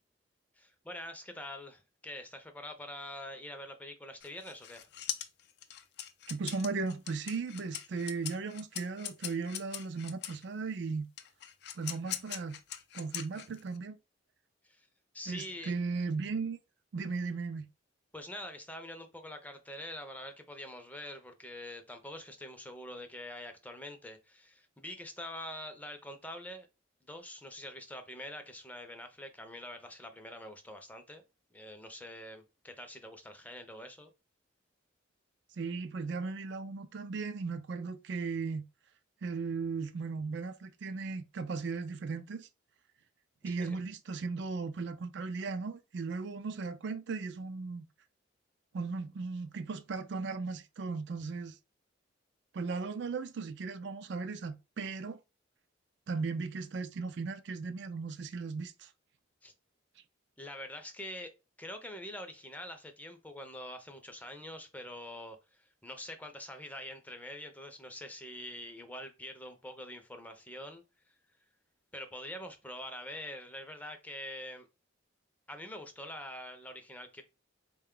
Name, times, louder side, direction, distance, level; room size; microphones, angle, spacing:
voice 1, 0.6-4.9 14.6-14.9 15.1-15.7 18.1-26.7 27.1-31.2 31.5-34.1 43.4-43.8 59.4-59.5 60.4-61.3 61.6-70.8 71.9-74.7 75.5-77.2, left 1 dB, 10° left, 0.5 m, -45 dB
sound 1, 4.2-10.4 11.2-13.8, left 10 dB, 60° left, 0.4 m, -41 dB
voice 2, 6.3-11.1 11.8-12.6 12.9-14.0 15.3-16.6 16.9-17.7 35.5-38.6 39.2-42.5 43.4-47.9 48.7-51.6 52.5-55.2 56.1-58.9, right 4 dB, 65° right, 0.4 m, -36 dB
3.9 x 2.2 x 3.7 m
head